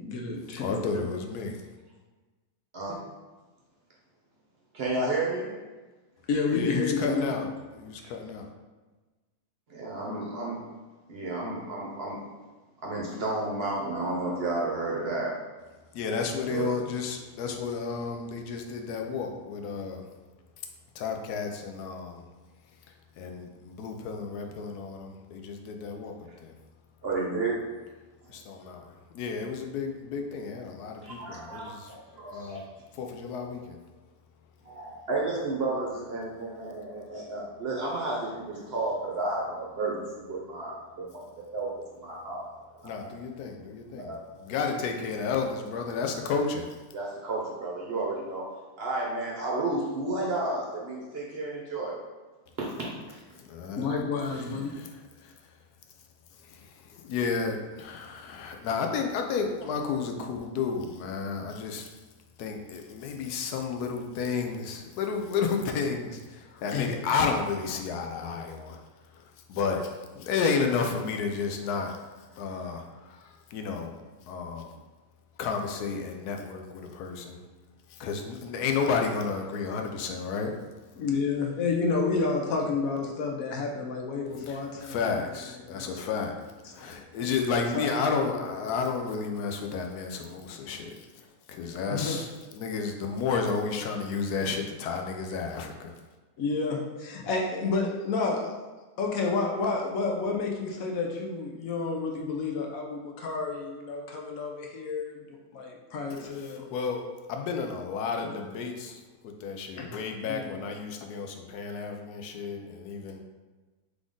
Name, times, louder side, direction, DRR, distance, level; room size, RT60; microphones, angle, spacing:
voice 1, 0.0-1.0 6.3-7.3 53.7-54.7 66.7-66.9 81.0-85.1 85.5-85.9 86.8-86.9 87.7-87.9 91.9-92.2 96.4-98.5 99.0-106.6 108.2-108.3 109.8-109.9 110.2-110.6, left 4 dB, 70° left, 1 dB, 1.1 m, -30 dB
voice 2, 0.5-1.6 6.5-8.5 15.9-20.0 21.0-22.2 23.2-26.5 28.3-31.9 32.3-32.7 32.9-33.8 42.8-44.1 44.4-46.7 53.5-53.9 54.8-54.9 55.2-55.3 56.5-61.9 62.4-68.8 69.1-69.2 69.5-72.0 72.4-72.9 73.2-73.9 74.3-74.7 75.4-77.4 78.0-80.5 84.5-86.3 86.7-90.9 91.5-92.3 92.5-95.9 106.1-107.0 107.3-113.2, left 5 dB, 90° left, 3 dB, 1.1 m, -32 dB
voice 3, 2.7-3.0 4.7-5.6 8.0-8.1 9.7-10.6 11.1-12.2 12.8-15.4 16.5-16.8 27.0-27.6 31.0-32.6 34.6-41.7 42.0-42.4 42.7-43.0 44.1-44.2 46.9-48.5 48.8-52.0 52.6-53.2, right 2 dB, 50° right, -3 dB, 0.9 m, -32 dB
3.8 x 3.6 x 3.7 m, 1.2 s
omnidirectional pair, 1.6 m